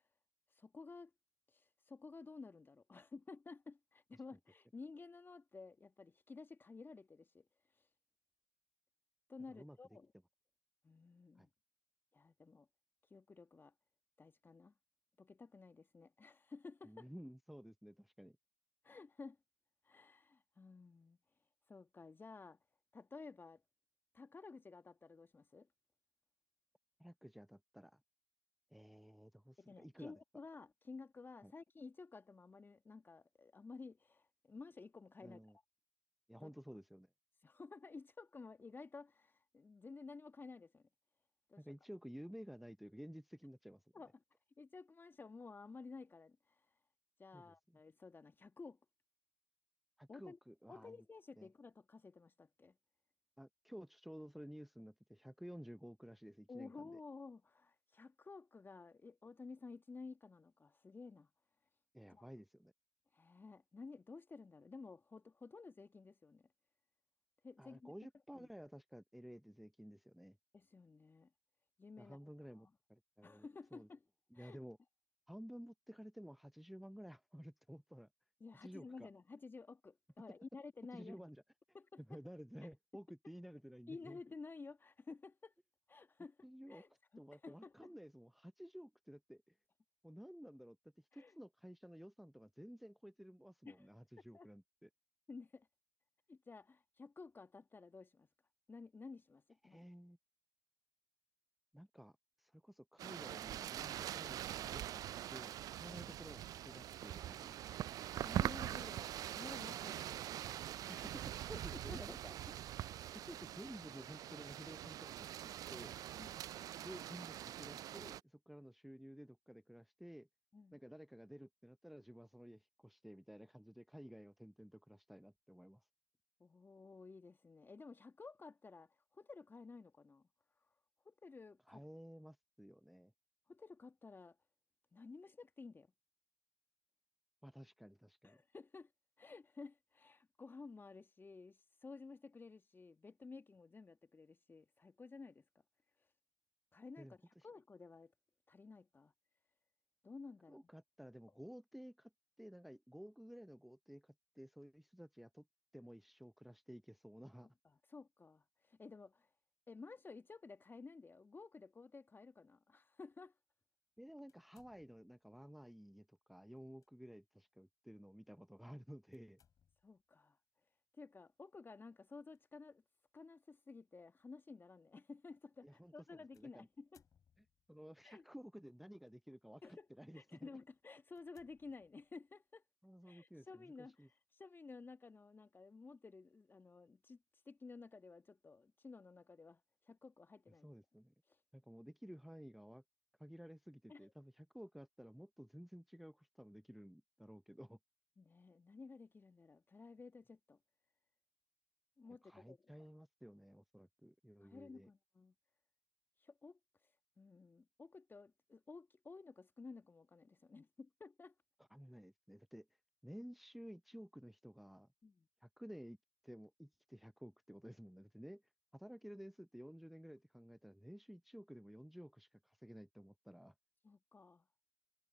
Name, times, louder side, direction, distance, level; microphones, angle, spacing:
voice 1, 0.5-1.1 1.5-7.5 9.3-10.1 10.8-11.5 12.1-12.7 13.1-13.7 14.2-14.7 15.2-17.1 18.8-19.4 19.8-21.2 21.7-22.6 22.9-23.6 24.1-25.7 29.6-35.4 36.4-36.5 37.4-40.8 41.5-41.6 43.9-44.2 44.6-46.4 47.2-48.8 50.1-50.4 50.7-52.8 56.5-61.3 62.1-62.2 63.1-66.4 67.4-67.9 68.3-68.5 70.5-71.3 71.8-72.2 72.6-72.7 73.2-74.0 74.3-74.6 78.4-81.2 81.7-82.2 82.6-82.7 83.9-85.5 85.9-86.4 86.7-86.9 87.3-87.9 91.1-91.4 93.7-93.9 94.3-94.5 95.3-95.7 96.3-98.3 98.7-99.8 105.9-106.2 108.2-110.3 111.7-112.0 116.2-116.5 120.5-120.8 126.4-130.3 131.1-131.8 133.5-134.4 134.9-135.9 138.2-138.9 139.2-145.4 146.7-147.2 147.4-148.1 148.5-149.1 150.0-150.7 157.6-159.3 159.7-163.3 169.8-170.4 171.0-172.8 173.1-177.0 178.0-178.2 179.6-179.9 180.1-182.6 183.1-184.0 184.3-187.2 187.5-189.6 189.9-190.7 193.9-194.1 198.2-200.6 202.0-202.6 204.4-205.3 206.2-206.6 207.2-211.3 215.0-215.3 223.8-224.4, left 4 dB, 30° left, 2.1 m, -54 dB
voice 2, 16.8-18.4 27.0-28.0 28.7-30.2 31.4-31.5 35.2-35.6 36.3-37.1 41.6-43.8 47.3-47.8 50.0-51.0 51.4-51.5 53.4-57.0 61.9-62.7 67.6-70.4 72.0-73.9 74.3-74.8 75.3-78.1 78.6-79.1 80.9-81.4 82.0-84.2 86.4-86.9 87.2-89.6 90.0-94.9 99.6-100.2 101.7-105.0 105.3-107.6 110.9-112.7 113.1-116.0 116.8-120.3 120.7-125.9 131.7-133.1 137.4-138.4 147.0-147.5 150.5-152.1 152.4-155.5 155.7-157.5 164.0-169.4 175.6-176.7 177.7-180.5 182.8-184.1 190.6-191.1 191.5-192.8 193.2-197.8 202.2-204.9 211.7-212.7 213.0-214.9 215.4-216.0 216.2-223.5, equal, ahead, 0.7 m, -54 dB
Trees Blowing in a Steady Wind, 103.0-118.2, right 12 dB, 55° right, 0.4 m, -44 dB
sound 1, 164.3-165.3 166.5-166.9 167.4-167.5 169.1-170.0 172.1-172.4 173.2-173.3 176.3-177.8 178.7-179.1 179.7-179.9 180.4-180.5 181.1-182.3, left 8 dB, 50° left, 3.8 m, -75 dB
hypercardioid pair, 50°, 7 cm